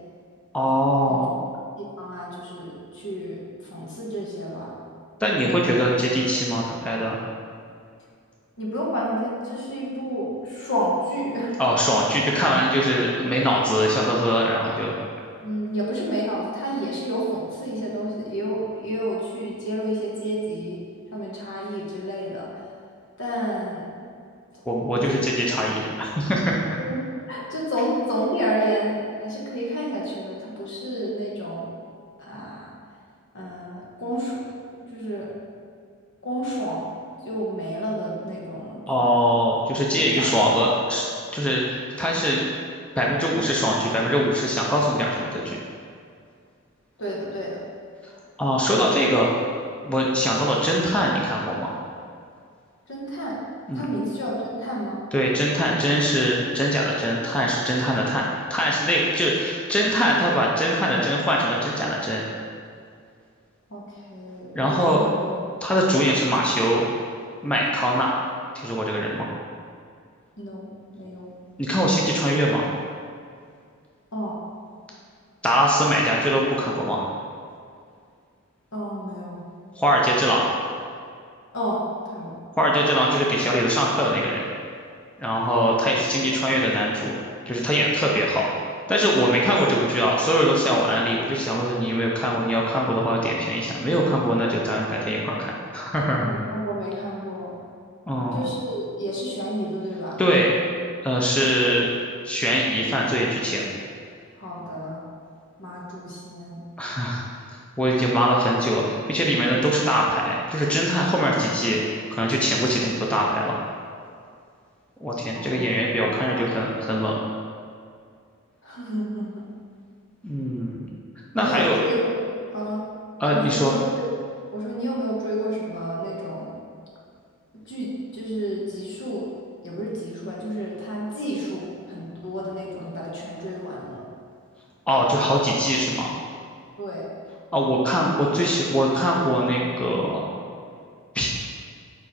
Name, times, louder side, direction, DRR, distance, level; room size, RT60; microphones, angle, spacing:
voice 1, 0.5-1.3 5.2-7.2 11.6-14.9 24.7-26.8 38.9-41.0 41.3-42.4 43.0-45.6 48.4-49.3 49.8-51.8 53.7-53.9 55.1-62.2 64.5-65.0 65.6-66.8 67.4-68.1 68.5-69.3 71.6-72.6 75.4-77.1 79.7-80.4 82.6-84.5 85.2-87.1 87.5-88.5 88.9-96.3 98.1-98.5 100.2-100.5 101.0-101.9 102.2-103.6 106.8-107.2 107.8-111.8 112.1-113.5 115.0-117.1 120.2-120.8 121.3-121.8 123.2-123.7 134.9-136.1 137.5-140.3 141.1-141.3, equal, 5° left, -4 dB, 0.5 m, -22 dB
voice 2, 1.8-4.7 5.6-5.8 8.6-11.6 12.1-12.2 15.4-20.8 21.1-22.7 23.2-23.8 24.9-25.2 26.9-31.6 32.2-32.7 33.3-34.4 34.9-35.3 36.2-36.9 37.2-39.1 39.9-40.8 47.0-47.6 52.9-53.4 53.7-55.1 63.7-65.4 70.4-71.3 74.1-74.4 78.7-79.4 81.5-81.8 82.1-82.4 88.0-88.3 96.2-97.5 98.3-100.2 104.4-105.0 105.6-106.6 109.5-109.6 115.3-115.7 116.0-116.5 118.6-119.4 121.4-122.8 123.3-124.1 124.5-126.5 127.6-129.3 129.6-134.0 136.8-137.0, equal, 65° left, -4 dB, 1.3 m, -30 dB
5.0 x 4.8 x 4.2 m, 2.2 s
head